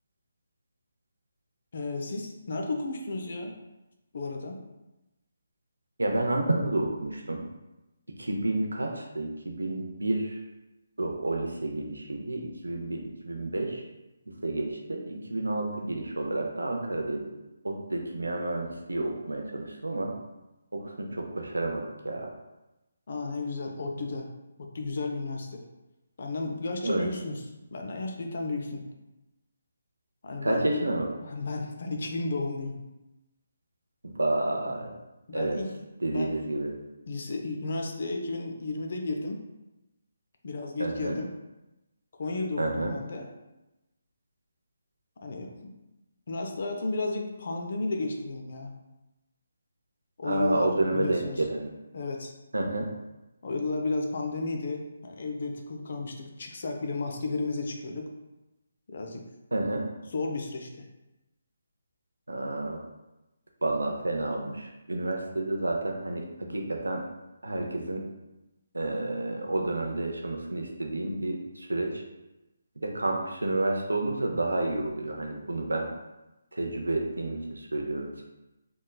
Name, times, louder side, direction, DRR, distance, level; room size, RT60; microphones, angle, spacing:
voice 1, 1.7-3.6 4.1-4.6 23.1-24.3 24.6-25.6 26.2-27.4 27.7-28.8 30.2-30.7 31.2-32.8 34.6-34.8 35.3-35.7 36.1-36.4 37.1-39.4 40.4-41.3 42.2-43.3 45.2-45.7 46.3-48.7 50.2-51.4 51.9-52.3 53.4-58.1 58.9-59.2 60.1-60.8, left 3 dB, 50° left, 2 dB, 0.5 m, -33 dB
voice 2, 6.0-7.4 8.2-10.3 11.0-13.8 14.4-17.2 17.6-20.1 20.7-22.3 26.8-27.1 30.4-31.1 34.2-34.9 35.3-35.6 36.0-36.7 40.8-41.2 42.6-42.9 50.2-51.7 52.5-52.9 59.5-59.8 62.3-62.8 63.6-66.2 66.5-67.0 67.4-68.0 68.7-71.9 72.8-75.9 76.5-78.2, right 2 dB, 75° right, 2 dB, 0.6 m, -30 dB
3.5 x 3.0 x 2.2 m, 0.98 s
figure-of-eight pair, 145°, 0 cm